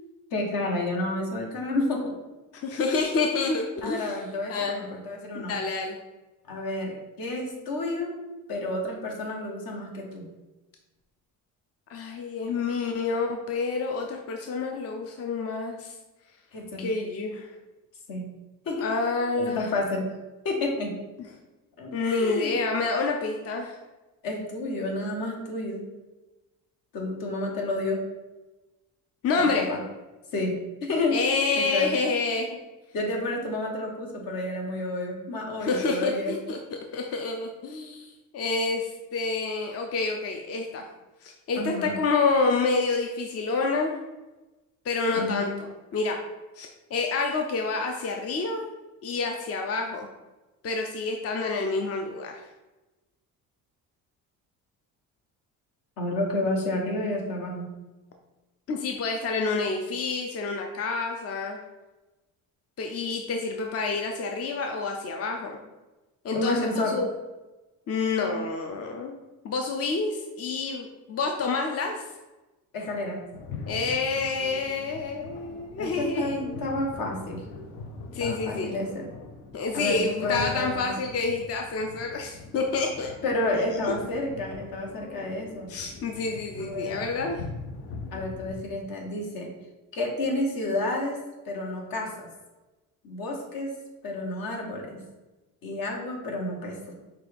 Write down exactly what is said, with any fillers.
Qué cara, yo no amo eso del cangrejo. A ver, a ver, te voy a decir uno, Ah, pues, te voy a decir uno. dale, dale. A ver, ¿qué es tuyo, pero otras personas lo usan más que tú? Ay, es mío, pero otras personas lo usan más Échale. que yo. Sí. Eso está Ah, fácil. ni idea, me da una pista. Es tuyo, nada más tuyo. Tu, tu mamá te lo dio. ¡Nombre! Sí. ¡Eh! Yo te acuerdo, tu mamá te lo puso, pero ya era muy obvio. Más obvio todavía. Este, ok, ok, esta. Esta Ajá. está como medio dificilona, pero no tanto. Mira, es algo que va hacia arriba y hacia abajo, pero sigue estando en el mismo lugar. Algo que va hacia arriba y hacia abajo. Sí, puede estar en un edificio, en una casa, pe- y te sirve para ir hacia arriba o hacia abajo. Un Entonces vos ascensor. su- No. Vos subís y vos tomás las... Escaleras. Eh... Esta estaba fácil. Sí, Estaba sí, fácil sí. ese. Eh, A Sí, ver, pues, estaba tan bueno. fácil que dijiste ascensor. Pero estaba cerca, estaba cerca de eso. Sí, sí, sí, sí, ¿verdad? A ver, te voy a decir esta. Dice, ¿qué tiene ciudades pero no casas? Bosques pero no árboles. Y agua pero no peces.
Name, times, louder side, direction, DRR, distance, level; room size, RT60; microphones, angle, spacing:
voice 1, 0.3-2.1 3.8-5.5 6.5-8.1 8.5-10.3 16.5-16.9 18.1-18.3 18.6-18.9 19.4-20.1 20.4-20.9 21.8-22.5 24.2-25.9 26.9-28.0 29.4-29.8 30.3-31.2 31.6-32.0 32.9-36.3 41.6-42.0 45.1-45.5 56.0-57.7 66.3-67.0 68.2-68.4 72.7-73.2 75.8-77.4 78.2-79.1 79.7-81.0 83.2-85.7 86.6-87.0 88.1-89.5 89.9-91.2 91.4-92.3 93.0-93.7 94.0-95.0 95.6-96.8, left 2 dB, 65° left, 0 dB, 1.3 m, -30 dB
voice 2, 2.6-4.2 4.5-4.8 5.3-6.0 11.9-15.9 16.8-17.5 18.8-19.7 21.9-23.8 29.2-29.7 31.1-32.6 35.6-36.6 36.9-40.9 41.2-44.0 44.9-46.2 46.6-48.7 49.0-50.1 50.6-52.3 58.7-61.6 62.8-65.6 66.2-67.1 67.9-69.2 69.4-72.0 73.7-76.4 78.1-78.7 79.5-83.1 83.5-83.9 85.7-87.4, left 4 dB, 40° left, 3 dB, 0.5 m, -28 dB
sound 1, 73.3-88.6, left 3 dB, 85° left, 0.7 m, -42 dB
5.8 x 2.4 x 3.4 m, 1.1 s
cardioid pair, 85°, 37 cm